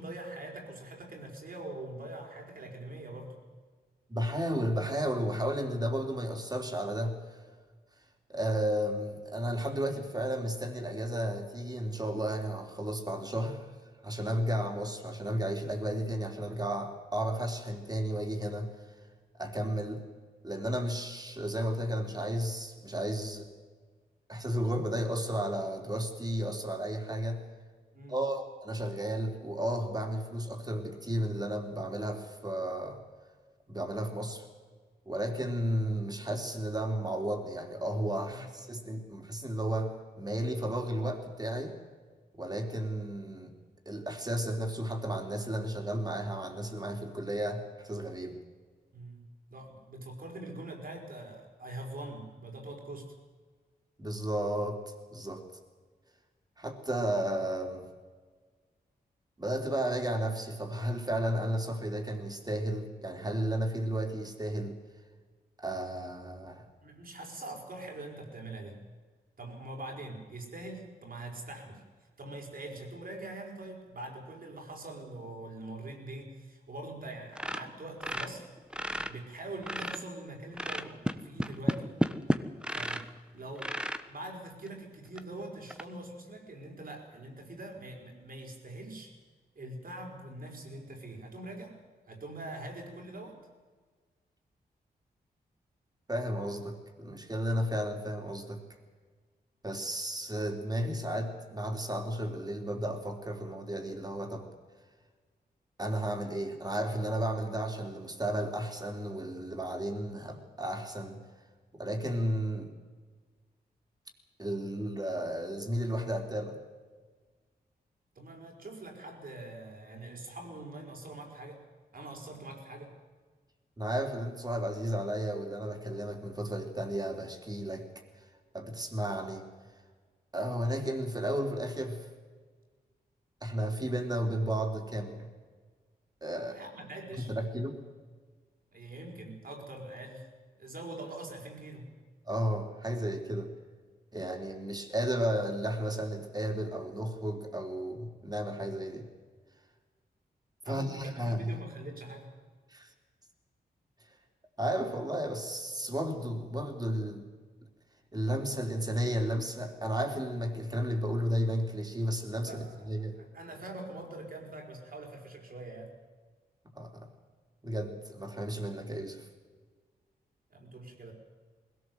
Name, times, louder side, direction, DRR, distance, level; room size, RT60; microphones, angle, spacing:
voice 1, 0.0-3.4 27.9-28.2 38.3-38.5 48.9-53.1 66.8-68.8 69.4-71.8 72.2-78.5 79.1-81.9 82.7-83.7 84.1-89.1 89.6-91.8 92.1-93.4 118.2-121.6 121.9-122.9 136.3-137.3 138.7-140.3 140.6-141.9 150.6-152.3 162.4-162.9 163.2-165.9 170.5-171.1, right 2 dB, 60° right, 2 dB, 5.1 m, -43 dB
voice 2, 4.1-7.2 8.3-13.7 14.0-18.7 19.4-20.0 20.4-23.5 24.3-27.4 28.1-33.0 33.7-34.4 35.1-41.7 42.3-43.5 43.9-48.4 54.0-54.8 55.1-55.4 56.6-57.8 59.4-64.8 65.6-66.7 96.1-98.6 99.6-104.4 105.8-111.2 111.7-112.7 114.4-116.6 123.8-127.9 128.5-129.5 130.3-132.1 133.4-135.3 136.2-136.6 137.3-137.8 142.3-143.5 144.1-149.1 150.7-151.5 152.7-152.9 154.6-157.2 158.1-163.2 166.8-167.1 167.6-169.3, equal, 25° right, 4 dB, 3.5 m, -33 dB
sound 1, 77.3-79.2 79.5-80.1 80.5-83.1 83.6-84.0 84.7-84.8 85.2-85.3 85.7-85.8, right 1 dB, 5° right, 1.2 m, -32 dB
21.0 x 17.5 x 7.9 m, 1.5 s
cardioid pair, 80°, 17 cm